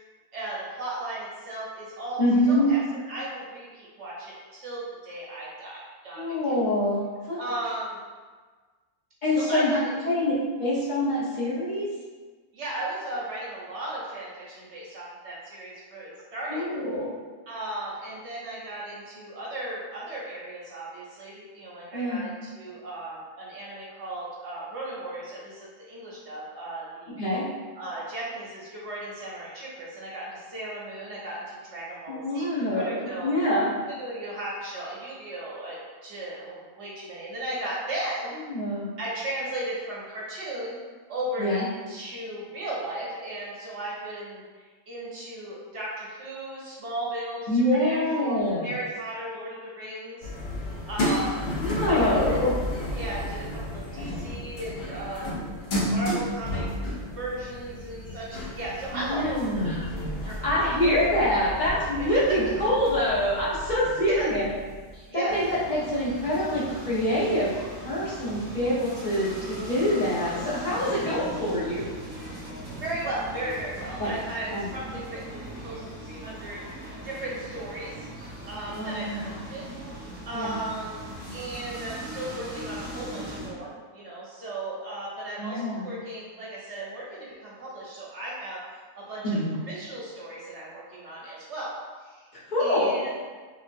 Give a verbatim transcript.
uh, the plot line itself is all so Mhm. excellent. I will repeat watch it till the day I die. Not a big deal. Oh. Um And so I so got you're into writing it based on that series? Yeah, I was, uh, writing a lot of fan fiction based off of that series for starting. Cool. Um, and then I got into other other areas, obviously, you know, like, I got Yeah. into, um, an anime called, uh, Ronin Warriors, at least that's the English dub, uh, the, Okay. uh, Japanese is Yoroiden Samurai Troopers, and I got into Sailor Moon, I got into Dragon Ball Z, Wow. Naruto, Yeah. Yu Yu Yu Hakusho, Yu-Gi-Oh! Uh, j oh, way too many, and then I got then Yeah. I translated from cartoon over Yeah. into real life, and so I've been into Doctor Who, Smallville, Supernatural, Harry Yes. Potter, Lord of the Rings, um, Wow. yeah, I did a couple of D C and, um, Marvel comic versions and such, and yeah, so I'm all over the Yeah. I hear that. That's really cool, though. I'm so Yeah. serious. I think Yes. that takes an incredibly creative person to be able to to do that. So how is it going for you? Very well, very, very well. Like, I've I've um probably written close to three hundred different stories, um, that I've Wow. posted, Yeah. um, and I'm still working on a whole bunch of more, you know, so, uh, but I'm also Yeah. working like I said, I'm working to become published, so I have a bunch of Mhm. original stories that I'm working on as well. Cool. And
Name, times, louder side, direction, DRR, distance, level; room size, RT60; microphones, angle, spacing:
voice 1, 0.3-6.6 7.4-8.0 9.2-10.0 12.5-16.7 17.5-27.1 27.8-32.4 32.7-33.3 33.9-38.3 39.0-40.8 41.1-50.3 50.9-51.4 51.9-52.1 52.9-55.4 55.9-56.7 57.1-59.8 60.2-60.7 62.0-62.6 64.2-64.3 65.1-65.4 72.8-76.6 77.0-78.1 78.5-79.7 80.3-81.0 81.3-88.6 88.9-89.4 89.7-91.7 92.0-92.2 92.6-93.1, right 1 dB, 55° right, -6 dB, 0.9 m, -36 dB
voice 2, 2.2-2.7 6.1-7.4 9.2-9.8 10.0-11.9 16.5-17.1 21.9-22.3 27.2-27.4 32.1-33.7 38.5-38.9 41.4-41.6 47.5-48.7 51.6-52.5 58.9-59.9 60.4-64.5 64.9-67.5 67.8-71.8 74.0-74.1 74.5-74.7 78.7-79.4 80.3-80.6 85.4-85.9 89.2-89.5 92.5-92.9, left 1 dB, 35° left, -9 dB, 0.8 m, -25 dB
sound 1, 50.2-65.0, equal, 85° left, 0.4 m, -32 dB
sound 2, 65.3-83.5, right 1 dB, 10° right, 0.5 m, -39 dB
3.8 x 2.4 x 2.5 m, 1.4 s
omnidirectional pair, 1.7 m